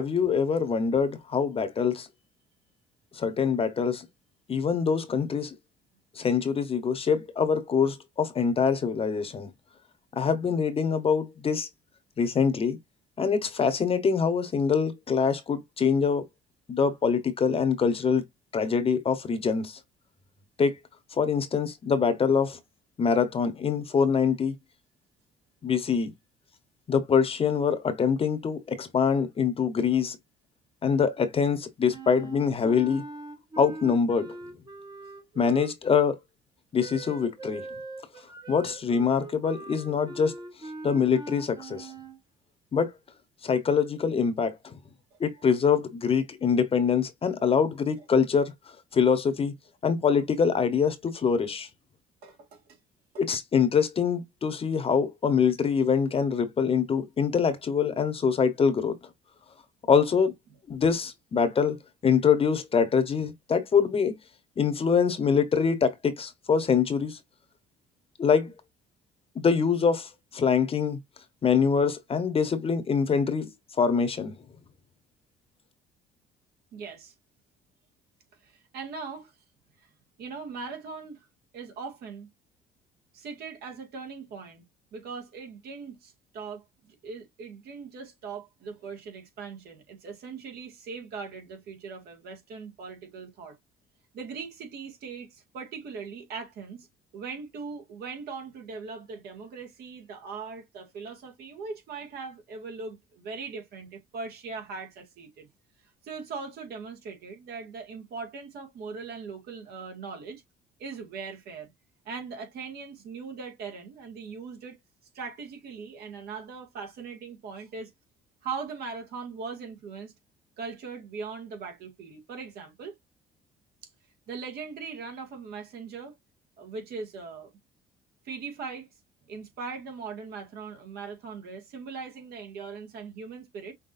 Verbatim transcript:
Have you ever wondered how battles, certain battles, even those countries centuries ago, shaped our course of entire civilization? I have been reading about this recently, and it's fascinating how a single clash could change a- the political and cultural tragedy of regions. Take, for instance, the Battle of Marathon in four ninety B C E. The Persians were attempting to expand into Greece, and the Athens, despite being heavily outnumbered, managed a decisive victory. What's remarkable is not just the military success, but psychological impact. It preserved Greek independence and allowed Greek culture, philosophy, and political ideas to flourish. It's interesting to see how a military event can ripple into intellectual and societal growth. Also, this battle introduced strategies that would be influence military tactics for centuries, like the use of flanking maneuvers and disciplined infantry formation. Yes. And now, you know, marathon is often cited as a turning point because it didn't stop it, it didn't just stop the Persian expansion. It's essentially safeguarded the future of a Western political thought. The Greek city states, particularly Athens, went to went on to develop the democracy, the art, the philosophy, which might have ever looked very different if Persia had succeeded. So it's also demonstrated that the importance of moral and local uh, knowledge is warfare, and the Athenians knew their terrain and they used it strategically. And another fascinating point is how the marathon was influenced cultured beyond the battlefield. For example, the legendary run of a messenger, uh, which is uh, Feedy fights, inspired the modern marathon, marathon race, symbolizing the endurance and human spirit.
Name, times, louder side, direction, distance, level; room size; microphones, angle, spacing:
voice 1, 0.0-2.1 3.2-4.1 4.5-5.5 6.2-9.5 10.2-11.7 12.2-12.8 13.2-16.2 16.7-18.2 18.5-19.8 20.6-20.7 21.1-22.6 23.0-24.5 25.6-26.1 26.9-30.2 30.8-33.0 33.6-34.3 35.4-36.2 36.7-37.6 38.5-40.4 40.8-41.9 42.7-42.9 43.4-44.8 45.2-48.5 48.9-49.5 49.8-51.7 53.2-58.9 59.9-60.3 60.7-61.8 62.0-64.1 64.6-67.2 68.2-68.5 69.3-71.0 71.4-73.5 73.8-74.3, left 6 dB, 35° left, 1.0 m, -24 dB
Wind instrument woodwind instrument, 31.9-36.1 36.8-42.2, right 3 dB, 25° right, 1.0 m, -42 dB
voice 2, 52.2-52.6 53.1-53.2 76.7-77.1 78.4-79.3 80.2-81.3 81.5-82.3 83.1-84.6 84.9-86.6 87.0-93.6 94.1-96.9 97.1-105.5 106.0-110.4 110.8-111.7 112.1-114.8 115.1-117.9 118.4-120.1 120.6-122.9 124.3-126.2 126.6-127.5 128.3-128.9 129.3-133.7, right 5 dB, 70° right, 1.9 m, -40 dB
5.8 x 3.0 x 2.6 m
cardioid pair, 110°, 17 cm